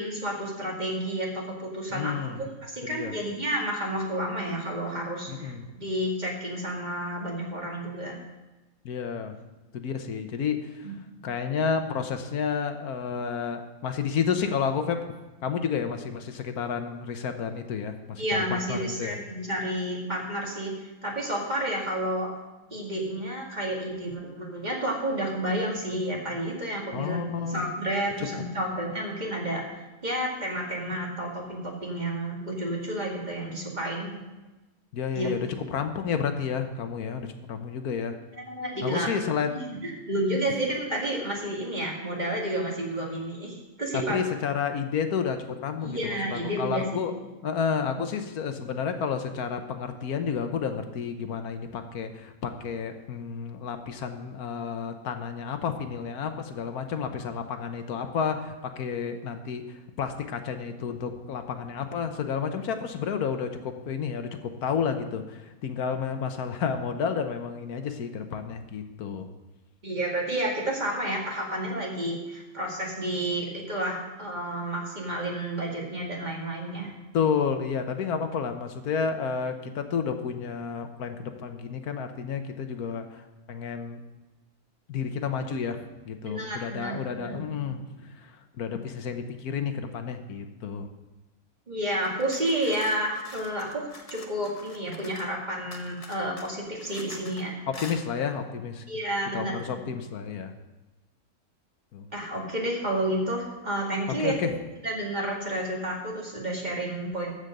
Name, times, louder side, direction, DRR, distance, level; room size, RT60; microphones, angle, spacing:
voice 1, 0.0-8.2 10.8-10.9 18.2-22.3 22.7-27.2 27.5-34.2 35.1-35.3 38.3-39.2 39.5-44.2 45.8-47.1 69.8-76.9 86.2-87.5 91.7-97.6 98.9-99.8 102.1-104.3 104.8-107.3, right 1 dB, 30° right, -2 dB, 2.3 m, -31 dB
voice 2, 1.9-2.4 2.9-3.1 5.3-5.7 8.8-9.4 9.7-10.9 11.2-15.1 15.4-19.2 26.9-27.7 28.2-28.3 34.9-38.2 38.8-39.5 43.9-47.2 47.4-69.3 77.1-84.0 84.9-87.8 88.2-90.9 97.7-98.8 99.3-100.5 101.9-102.1 104.1-104.5, left 6 dB, 85° left, 7 dB, 1.4 m, -31 dB
sound 1, 92.0-95.3 95.7-97.4 97.7-98.0, left 3 dB, 30° left, 0.9 m, -45 dB
14.5 x 5.1 x 6.5 m, 1.1 s
omnidirectional pair, 1.5 m